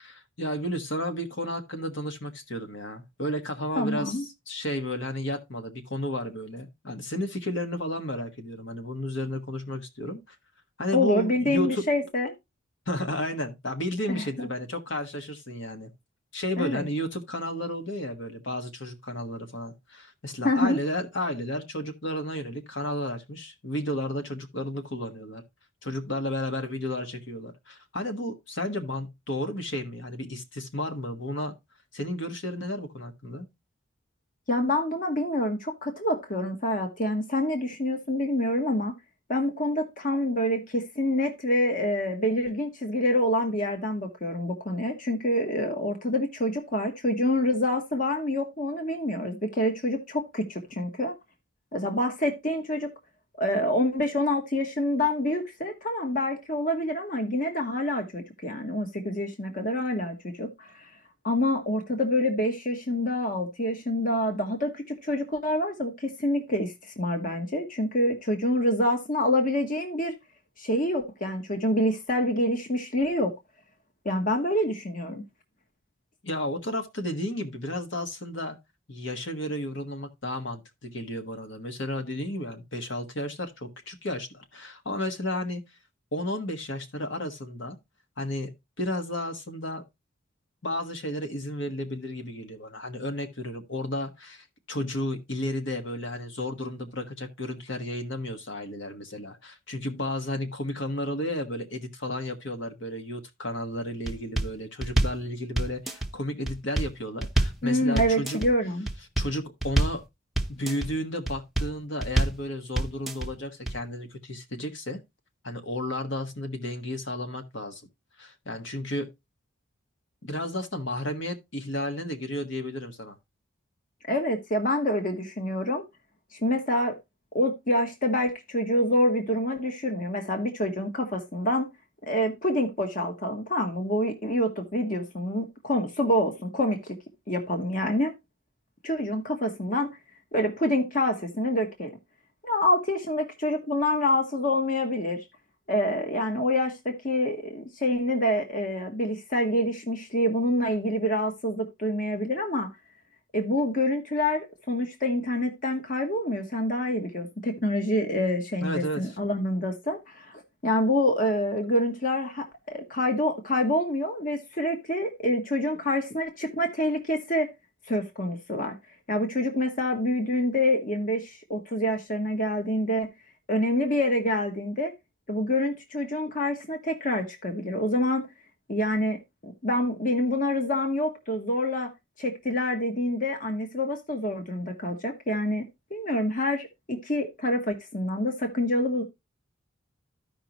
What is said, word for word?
Ya Gülüş, sana bir konu hakkında danışmak istiyordum ya. Böyle kafama Tamam. biraz şey, böyle hani yatmadı bir konu var böyle. Hani senin fikirlerini falan merak ediyorum. Hani bunun üzerine konuşmak istiyorum. Hani Olur. bu Bildiğim bir YouTube şeyse. aynen. Ya bildiğim bir şeydir bence. Çok karşılaşırsın yani. Şey, böyle hani Evet. YouTube kanalları oluyor ya, böyle bazı çocuk kanalları falan. Mesela aileler aileler çocuklarına yönelik kanallar açmış. Videolarda çocuklarını kullanıyorlar. Çocuklarla beraber videolar çekiyorlar. Hani bu sence man doğru bir şey mi? Hani bir istismar mı? Buna senin görüşlerin neler bu konu hakkında? Yani ben buna bilmiyorum. Çok katı bakıyorum Ferhat. Yani sen ne düşünüyorsun bilmiyorum ama ben bu konuda tam böyle kesin, net ve e, belirgin çizgileri olan bir yerden bakıyorum bu konuya. Çünkü e, ortada bir çocuk var. Çocuğun rızası var mı yok mu onu bilmiyoruz. Bir kere çocuk çok küçük çünkü. Mesela bahsettiğin çocuk e, on beş on altı yaşından büyükse tamam belki olabilir ama yine de hala çocuk yani on sekiz yaşına kadar hala çocuk. Ama ortada böyle beş yaşında, altı yaşında daha da küçük çocuklar varsa bu kesinlikle istismar bence. Çünkü çocuğun rızasını alabileceğin bir şeyi yok. Yani çocuğun bilişsel bir gelişmişliği yok. Yani ben böyle düşünüyorum. Ya o tarafta dediğin gibi biraz da aslında yaşa göre yorumlamak daha mantıklı geliyor bana da. Mesela dediğin gibi yani beş altı yaşlar çok küçük yaşlar. Ama mesela hani on on beş yaşları arasında hani biraz daha aslında bazı şeylere izin verilebilir gibi geliyor bana. Hani örnek veriyorum, orada çocuğu ileride böyle hani zor durumda bırakacak görüntüler yayınlamıyorsa aileler mesela. Çünkü bazı hani komik anlar oluyor ya, böyle edit falan yapıyorlar, böyle YouTube kanalları ile ilgili, böyle çocuklarla ilgili böyle komik editler yapıyorlar. Hmm, Mesela evet çocuk biliyorum. çocuk ona büyüdüğünde baktığında eğer böyle zor durumda olacaksa, kendini kötü hissedecekse, hani oralarda aslında bir dengeyi sağlamak lazım. Yani çünkü biraz da aslında mahremiyet ihlaline de giriyor diyebilirim sana. Evet ya ben de öyle düşünüyorum. Şimdi mesela o yaşta belki çocuğu zor bir duruma düşürmüyor. Mesela bir çocuğun kafasından e, puding boşaltalım, tamam mı? Bu YouTube videosunun konusu bu olsun. Komiklik yapalım yani. Çocuğun kafasından böyle puding kasesini dökelim. Ya altı yaşındaki çocuk bundan rahatsız olmayabilir. Ee, yani o yaştaki şeyini de e, bilişsel gelişmişliği bununla ilgili bir rahatsızlık duymayabilir ama e, bu görüntüler sonuçta internetten kaybolmuyor. Sen daha iyi biliyorsun. Teknoloji e, Evet, şeyindesin, evet. alanındasın. Yani bu e, görüntüler ha- e, kaydo kaybolmuyor ve sürekli e, çocuğun karşısına çıkma tehlikesi söz konusu var. Ya bu çocuk mesela büyüdüğünde yirmi beş otuz yaşlarına geldiğinde önemli bir yere geldiğinde e, bu görüntü çocuğun karşısına tekrar çıkabilir. O zaman yani ben benim buna rızam yoktu, zorla çektiler dediğinde annesi babası da zor durumda kalacak. Yani bilmiyorum, her iki taraf açısından da sakıncalı bu.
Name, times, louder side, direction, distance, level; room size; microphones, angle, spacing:
voice 1, 0.0-4.2 4.5-10.3 10.8-11.8 12.9-15.9 16.3-25.4 25.8-31.5 31.9-33.5 76.2-78.6 78.9-85.6 86.1-87.8 88.2-89.8 90.6-108.4 109.2-110.0 110.5-115.0 115.4-117.8 118.2-119.1 120.2-123.2 158.6-159.1, left 1 dB, 65° left, 1.4 m, -33 dB
voice 2, 3.7-4.2 10.9-12.3 14.1-14.5 16.6-16.9 20.4-20.8 34.5-38.9 39.3-51.1 51.7-52.9 53.4-60.9 61.2-70.1 70.6-73.3 74.0-75.2 107.6-108.8 124.1-125.8 126.3-127.0 127.3-131.7 132.1-136.9 137.3-138.1 138.8-139.9 140.3-141.9 142.4-145.2 145.7-152.7 153.3-167.5 167.9-168.7 169.1-173.1 173.5-174.9 175.3-178.2 178.7-181.9 182.2-185.6 185.9-189.0, left 1 dB, 40° left, 1.2 m, -27 dB
sound 1, 104.1-104.5 104.8-105.2 105.6-106.1 106.5-106.9 107.2-107.6 108.0-108.5 108.9-109.3 109.6-110.0 110.4-110.9 111.3-111.7 112.0-112.4 112.8-113.3 113.7-113.8, right 1 dB, ahead, 0.7 m, -26 dB
14.0 x 5.2 x 2.9 m
head